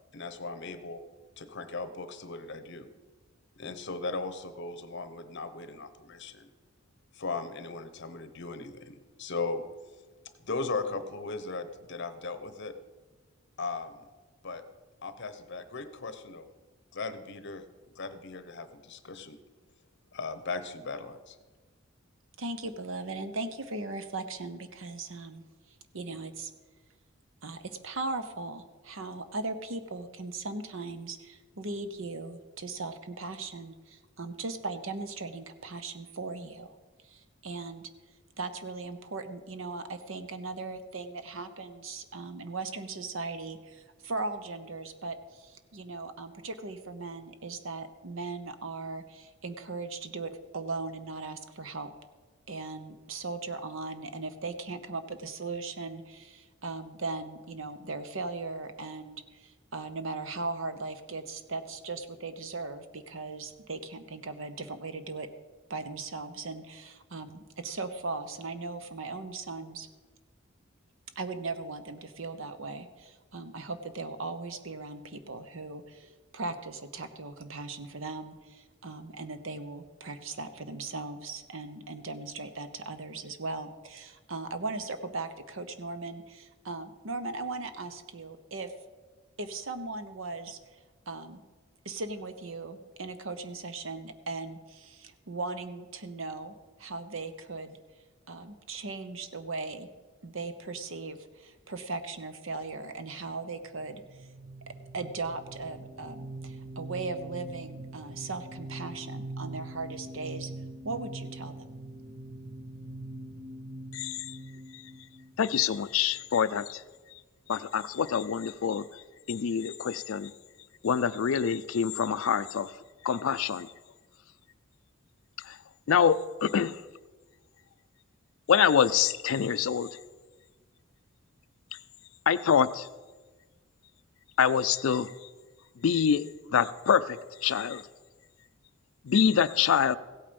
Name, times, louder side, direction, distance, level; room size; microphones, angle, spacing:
voice 1, 0.1-1.0 1.4-2.9 3.6-6.5 7.1-9.6 10.4-12.7 13.6-14.1 14.4-14.6 15.0-16.5 16.9-17.7 17.9-19.4 20.1-21.4, left 3 dB, 60° left, 0.9 m, -37 dB
voice 2, 22.4-25.4 25.9-26.5 27.4-36.7 37.0-37.9 38.4-51.9 52.5-65.3 65.7-69.9 71.2-88.7 89.4-90.8 91.1-91.4 91.8-97.8 98.3-99.9 100.2-104.3 104.7-110.5 110.8-111.6, right 3 dB, 70° right, 0.9 m, -38 dB
sound 1, 103.8-116.2, right 1 dB, 25° right, 1.1 m, -43 dB
voice 3, 113.9-114.4 115.4-116.8 117.5-118.8 119.3-120.3 120.8-122.7 123.0-123.7 125.5-125.6 125.9-126.8 128.5-129.9 132.3-132.9 134.4-135.1 135.8-137.8 139.1-140.0, left 7 dB, 75° left, 0.4 m, -25 dB
16.0 x 8.6 x 5.2 m
head